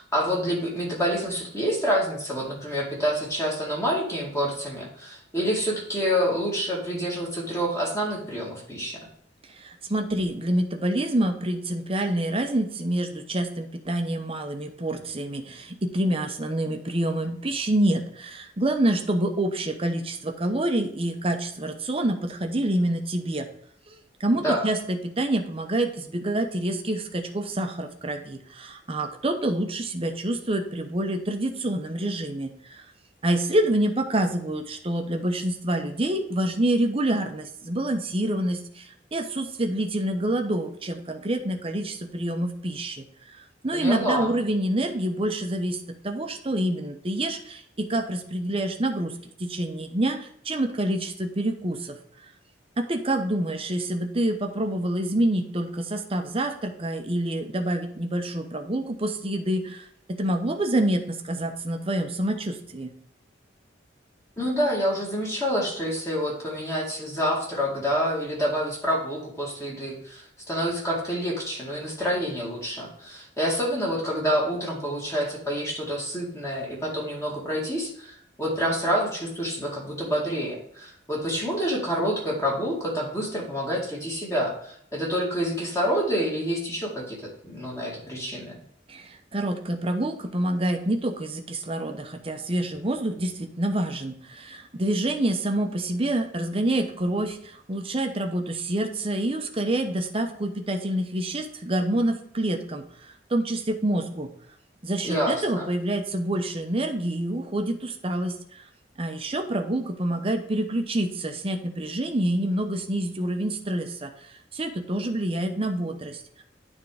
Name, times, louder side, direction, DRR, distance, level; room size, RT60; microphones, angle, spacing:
voice 1, 0.0-9.0 24.3-24.6 43.7-44.3 64.4-88.5 105.0-105.7, equal, 15° left, -4 dB, 2.1 m, -27 dB
voice 2, 9.5-23.5 23.9-32.8 33.2-43.4 43.6-45.8 46.0-49.1 49.4-52.0 52.8-62.9 88.9-102.8 103.3-104.3 104.8-108.6 109.0-114.1 114.5-116.2, right 1 dB, 30° right, 5 dB, 0.8 m, -27 dB
9.3 x 3.6 x 4.9 m, 0.65 s
head